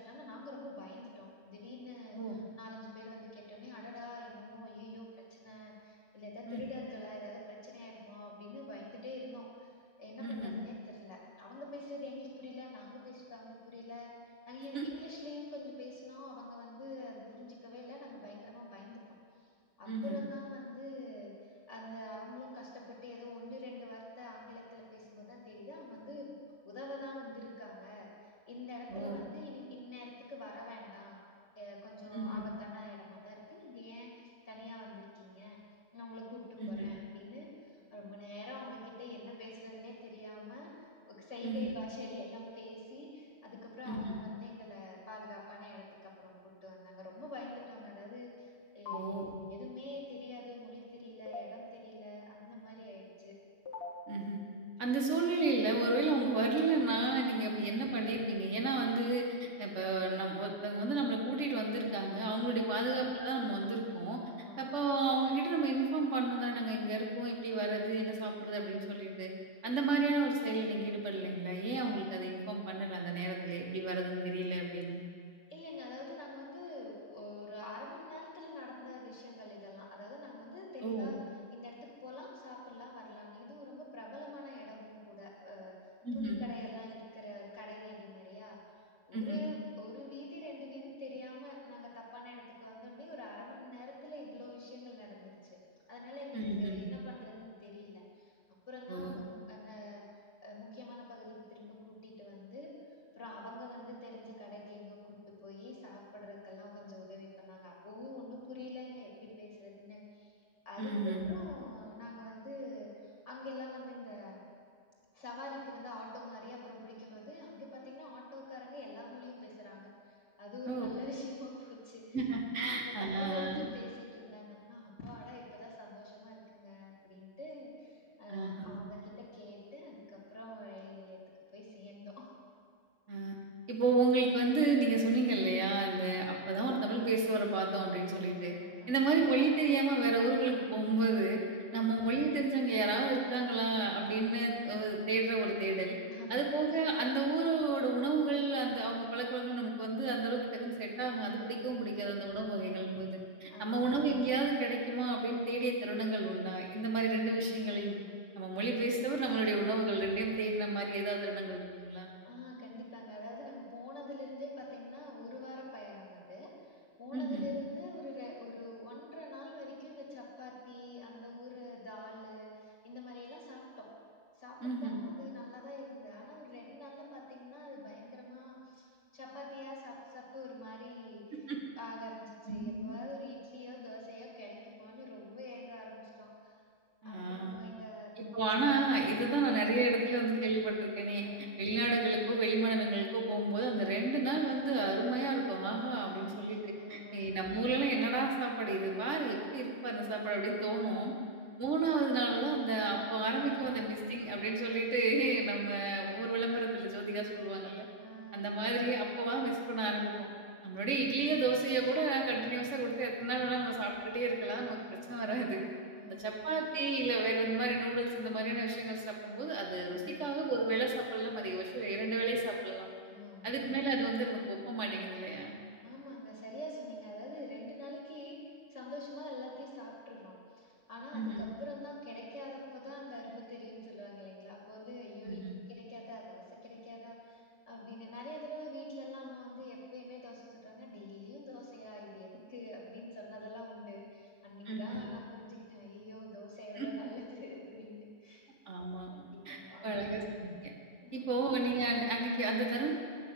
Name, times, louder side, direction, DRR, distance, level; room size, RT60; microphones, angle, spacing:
voice 1, 0.0-9.7 10.0-14.2 14.5-19.0 19.8-21.4 21.7-26.4 26.6-28.1 28.5-31.2 31.6-35.6 35.9-49.2 49.5-53.4 64.3-64.8 75.5-81.2 81.5-85.8 86.1-88.6 89.1-95.6 95.9-98.3 98.7-100.0 100.4-102.8 103.2-110.3 110.7-114.4 115.1-122.2 122.6-132.3 138.4-139.0 141.6-141.9 146.1-146.5 151.6-152.0 152.6-152.7 153.5-153.8 162.2-173.9 174.3-178.9 179.1-181.5 181.8-186.5 187.0-188.2 189.9-190.0 191.2-191.6 193.9-194.3 195.9-197.2 201.1-201.6 203.3-203.6 208.0-208.5 213.3-213.7 216.0-216.5 219.9-220.2 223.1-223.5 225.8-248.4 249.1-250.2 251.0-251.4, left 1 dB, 85° left, -3 dB, 2.6 m, -47 dB
voice 2, 10.2-10.5 14.7-14.9 19.9-20.2 28.9-29.2 32.1-32.4 36.6-36.9 41.4-41.7 43.8-44.2 48.9-49.4 54.1-54.4 54.8-64.2 64.6-69.3 69.6-75.0 80.8-81.1 86.0-86.4 89.1-89.4 96.3-96.9 98.9-99.2 110.8-111.4 120.7-120.9 122.1-123.6 128.3-128.8 133.1-133.4 133.7-138.5 138.9-141.4 141.7-146.0 146.3-158.0 158.4-162.1 167.1-167.5 174.6-175.0 181.5-181.6 182.5-183.0 187.0-187.6 188.2-191.2 191.6-201.1 201.6-207.9 208.3-210.3 210.6-214.8 215.1-215.7 216.0-222.9 223.4-225.6 231.1-231.4 235.3-235.6 244.7-245.0 246.8-246.9 248.7-250.7 251.1-252.9, right 3 dB, 85° right, 1 dB, 1.7 m, -32 dB
sound 1, 48.9-49.0 51.3-51.4 53.7-53.9 56.1-56.4, left 6 dB, 65° left, 1.8 m, -41 dB
9.8 x 6.2 x 8.4 m, 2.2 s
omnidirectional pair, 1.2 m